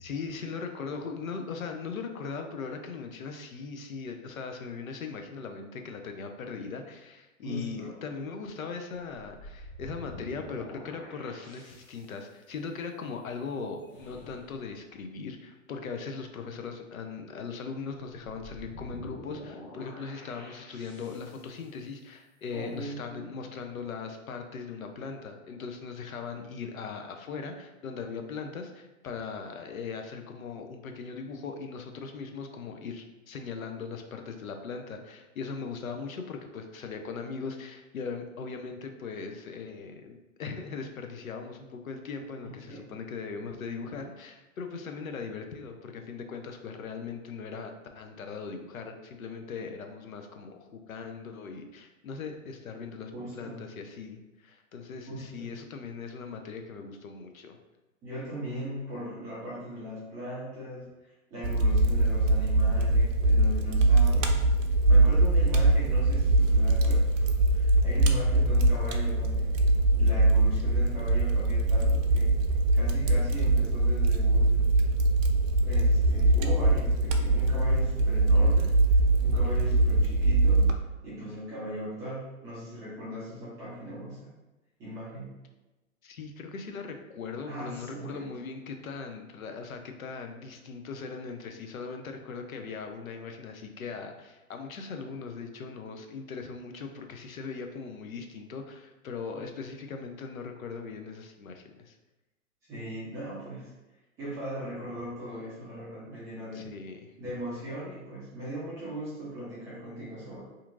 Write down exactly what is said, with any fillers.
Sí, sí lo recuerdo, ju- no, o sea, no lo recordaba, pero ahora que lo mencionas, sí, sí, o sea, se me vino esa imagen a la mente que la tenía perdida y Justo. también me gustaba esa, esa materia, pero creo que era por razones distintas. Siento que era como algo no tanto de escribir, porque a veces los profesores an- a los alumnos nos dejaban salir como en grupos, por ejemplo, si estábamos estudiando la fotosíntesis, eh, nos estaban mostrando las partes de una planta, entonces nos dejaban ir a, afuera donde había plantas para eh, hacer como un pequeño dibujo y nosotros mismos como ir señalando las partes de la planta. Y eso me gustaba mucho porque pues salía con amigos y obvia- obviamente pues eh, desperdiciábamos un poco el tiempo en lo que se supone que debíamos de dibujar, pero pues también era divertido porque a fin de cuentas pues realmente no era tan tardado dibujar, simplemente éramos más como jugando y no sé, estar viendo las Justo, plantas y así. Entonces, sí, justo. eso también es una materia que me gustó mucho. Yo también por la parte de las plantas, la evolución de los animales, de los dinosaurios. Me acuerdo una imagen, no sé si tú te la acuerdas. Hay una imagen de un caballo donde la evolución del caballo cambió tanto que casi casi empezó desde un... Este, hubo varios, de que un caballo súper enorme, un caballo súper chiquito y pues el caballo actual. No sé si recuerdas esa página o esa imagen. Sí, creo que sí la recuerdo, Ah, pero no recuerdo súper. muy bien qué tan, ra- o sea, qué tan distintos eran entre sí. Solamente recuerdo que había una imagen así que a, a muchos alumnos, de hecho, nos interesó mucho porque sí se veía como muy distinto, pero específicamente no recuerdo bien esas imágenes. Sí, no, pues qué padre recordar todo eso, la verdad, me llena de, Sí. de emoción y pues me dio mucho gusto platicar contigo sobre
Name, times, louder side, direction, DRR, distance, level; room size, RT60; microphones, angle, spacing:
voice 1, 0.0-57.6 79.4-79.8 86.0-102.0 106.5-107.1, left 5 dB, 90° left, 5 dB, 0.5 m, -39 dB
voice 2, 7.4-7.9 22.5-23.5 42.7-43.0 53.1-53.6 55.1-55.6 58.0-64.4 64.9-69.5 69.9-72.4 72.7-74.7 75.6-78.7 79.2-80.8 81.0-84.3 84.8-85.3 87.5-88.3 102.7-103.7 104.2-106.7 107.2-110.4, equal, 10° right, -10 dB, 0.3 m, -39 dB
sound 1, 9.1-12.2 13.8-14.8 18.1-21.7, left 1 dB, 30° left, 0.7 m, -47 dB
Fire, 61.4-80.7, right 2 dB, 70° right, 0.5 m, -23 dB
2.8 x 2.4 x 2.5 m, 1.1 s
hypercardioid pair, 115°, 40 cm